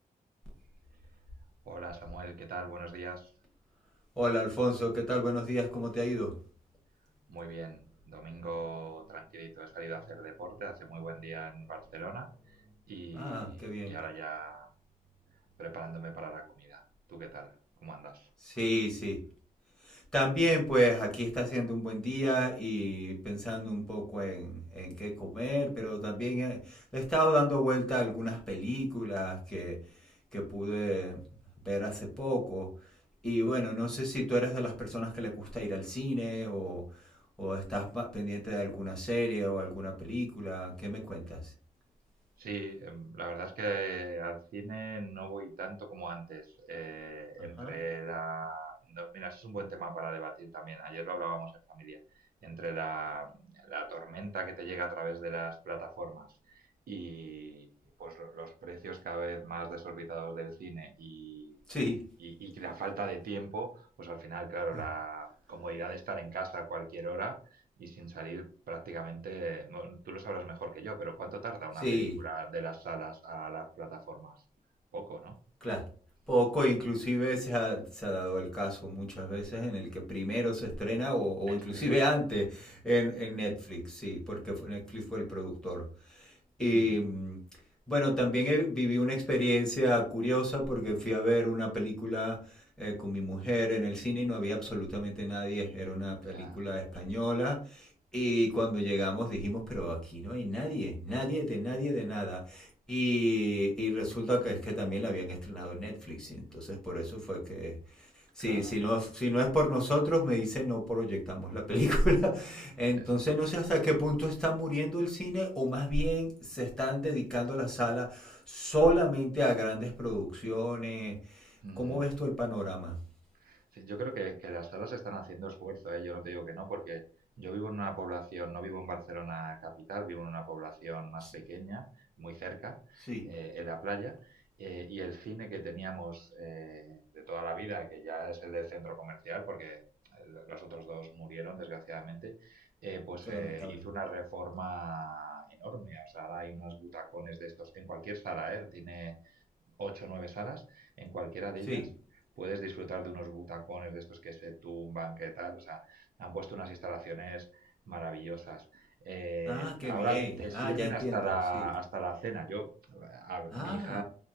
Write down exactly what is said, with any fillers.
Hola Samuel, ¿qué tal? Buenos días. Hola Alfonso, ¿qué tal? Buenos días, ¿cómo te ha ido? Muy bien. Domingo tranquilito. He salido a hacer deporte, hace muy buen día en Barcelona Ah, qué y, y bien. ahora ya preparándome para la comida. ¿Tú qué tal? ¿Cómo andas? Sí, sí. También pues aquí está haciendo un buen día y pensando un poco en, en qué comer, pero también he, he estado dando vuelta a algunas películas que, que pude ver hace poco. Y bueno, no sé si tú eres de las personas que les gusta ir al cine o, o estás pa- pendiente de alguna serie o alguna película. ¿Qué me cuentas? Sí, em, la verdad es que al cine no voy tanto como antes. Eh, Ajá. entre la... no, mira, ese es un buen tema para debatir también. Ayer lo hablábamos en familia. Entre la, la tormenta que te llega a través de las plataformas y pues lo- los precios cada vez más desorbitados del cine y, Sí, y, y la falta de tiempo, pues al final, claro, la comodidad de estar en casa a cualquier hora y sin salir prácticamente, bueno, tú lo sabrás mejor que yo, pero ¿cuánto tarda una sí. película de las salas a las plataformas? Poco, ¿no? Claro. Poco, inclusive se ha, se ha dado el caso muchas veces en el que primero se estrena o, o inclusive antes en, en Netflix, sí, porque fue- Netflix fue el productor. Y Ujú. mm, bueno, también he- viví una experiencia curiosa porque fui a ver una película eh, con mi mujer en el cine y no había absolutamente nadie, era una Ya. película española y cuando llegamos dijimos, pero aquí no hay nadie, nadie de nadie de nada. Y, y resulta que es que también la habían estrenado en Netflix, y entonces por eso fue que sí, si Claro. no, si no es por nosotros, me dicen no proyectamos la película. Sí, sí. Entonces no sé hasta qué punto está muriendo el cine o más bien se están dedicando la sala solamente a grandes producciones. ¿Cómo Ujú. ves tú el panorama? Sí, yo creo que, que las salas están haciendo esfuerzo, ¿eh? Yo no te digo que no, porque yo vivo en una población, no vivo en Barcelona capital, vivo en una población más pequeña, muy cerca, Sí, eh, en la playa, eh, y el cine que teníamos eh, de toda la vida, que ya es el del centro comercial, porque el- los otros dos murieron, desgraciadamente, eh, pues qué eh, lamentable. hizo una reforma enorme. O sea, ahora hay unos butacones de estos en cualquier sala, ¿eh? Tiene ocho o nueve salas, en cualquiera de ellas Sí, puedes disfrutar de unos butacones de estos que se tumban, que tal, o sea, han puesto unas instalaciones maravillosas. Eh, ah, qué Ahora bien. te Ah, ya sirven hasta entiendo, la, sí. hasta la cena. Yo, a, mi hija Ah,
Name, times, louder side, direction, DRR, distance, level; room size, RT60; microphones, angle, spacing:
voice 1, 1.7-3.3 7.3-12.6 12.9-14.7 15.6-16.8 17.1-17.6 17.8-18.3 42.4-52.0 52.4-57.7 58.0-61.6 62.2-74.4 74.9-75.4 81.5-81.8 86.7-86.9 96.2-96.6 108.4-108.7 113.0-113.1 121.6-122.0 123.4-127.0 127.4-131.9 132.2-139.8 140.1-149.3 149.8-151.9 152.4-164.0, right 3 dB, 85° right, 5 dB, 0.6 m, -40 dB
voice 2, 4.2-6.3 13.1-14.0 18.4-19.2 19.8-29.8 30.3-31.2 31.6-32.7 33.2-36.8 37.4-41.5 47.6-47.7 61.7-62.0 71.8-72.2 75.6-75.8 76.3-86.3 86.6-87.4 87.9-108.1 108.4-123.0 131.2-131.3 133.0-133.2 143.3-143.7 151.7-151.8 159.5-160.3 160.6-161.2 161.5-161.6 163.5-164.0, equal, 5° left, -1 dB, 1.0 m, -31 dB
3.4 x 2.2 x 2.6 m, 0.40 s
wide cardioid pair, 170°, 15 cm